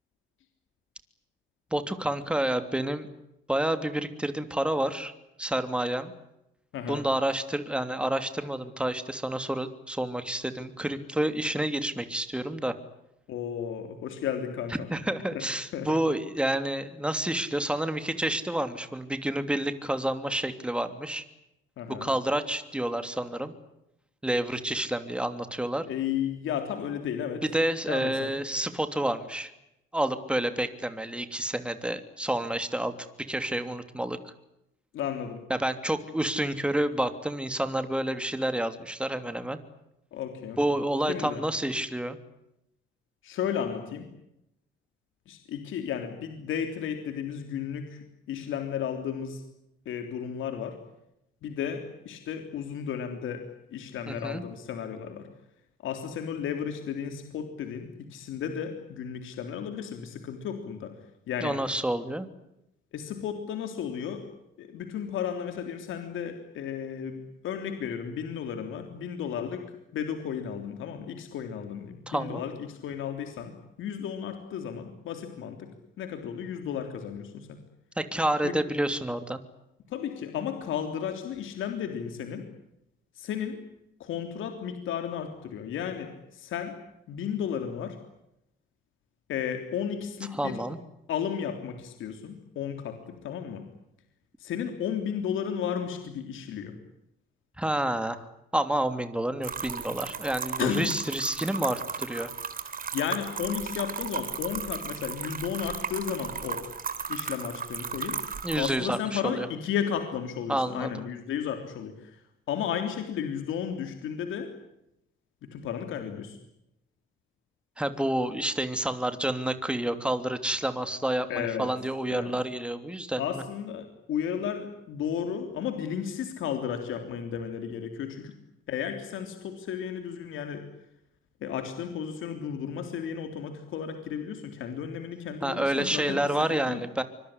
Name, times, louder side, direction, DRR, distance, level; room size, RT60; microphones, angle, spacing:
voice 1, 1.7-3.1 3.5-5.1 5.4-6.1 6.9-12.7 14.9-21.2 21.9-23.5 24.2-25.9 27.4-29.5 29.9-32.9 33.2-34.3 35.5-39.6 40.6-42.2 54.1-54.4 61.4-62.3 72.1-72.4 78.0-79.4 90.3-90.8 97.6-98.2 98.5-102.3 108.4-109.5 110.5-111.0 117.8-123.2 135.4-137.0, right 1 dB, 5° right, 9 dB, 3.0 m, -29 dB
voice 2, 6.7-7.0 13.3-14.9 15.3-15.5 15.7-16.0 21.8-22.1 25.9-27.4 27.9-28.3 34.9-35.4 40.1-40.6 41.1-41.4 43.2-44.1 45.3-49.4 49.9-50.8 51.4-53.4 53.7-55.3 55.8-60.9 61.3-61.5 62.9-64.2 64.6-69.7 69.9-75.7 76.0-77.6 78.4-78.5 79.9-82.4 83.2-83.6 84.0-86.7 87.1-88.0 89.3-90.6 91.1-93.6 94.4-96.7 100.6-101.0 102.9-106.6 107.1-108.2 108.6-112.2 112.5-114.5 115.4-116.4 121.3-121.7 122.1-122.3 123.2-128.3 128.7-130.6 131.4-136.8, left 8 dB, 80° left, 6 dB, 3.4 m, -33 dB
sound 1, 99.4-108.7, right 6 dB, 45° right, 3.8 m, -35 dB
25.0 x 22.5 x 9.9 m, 0.84 s
cardioid pair, 90°, 20 cm